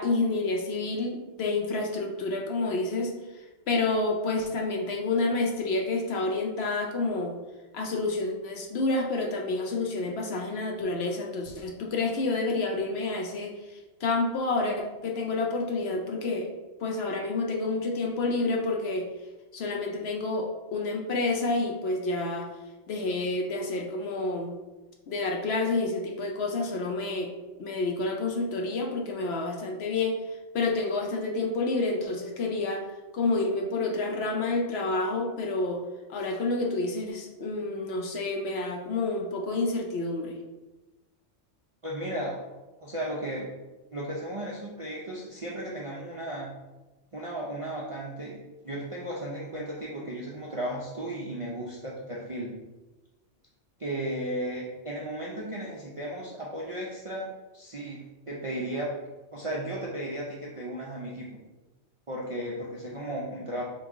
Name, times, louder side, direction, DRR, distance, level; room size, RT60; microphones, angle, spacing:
voice 1, 0.0-3.1 3.7-7.4 7.7-13.5 14.0-16.5 16.8-19.1 19.5-22.5 22.9-24.6 25.1-27.3 27.6-30.2 30.5-32.8 33.1-35.8 36.1-40.4, left 3 dB, 65° left, 1 dB, 0.7 m, -29 dB
voice 2, 41.8-42.4 42.8-43.5 43.9-46.5 47.1-52.6 53.8-57.3 57.5-58.9 59.3-61.3 62.1-63.6, right 1 dB, 45° right, -5 dB, 0.4 m, -35 dB
4.7 x 2.3 x 3.5 m, 1.1 s
omnidirectional pair, 1.3 m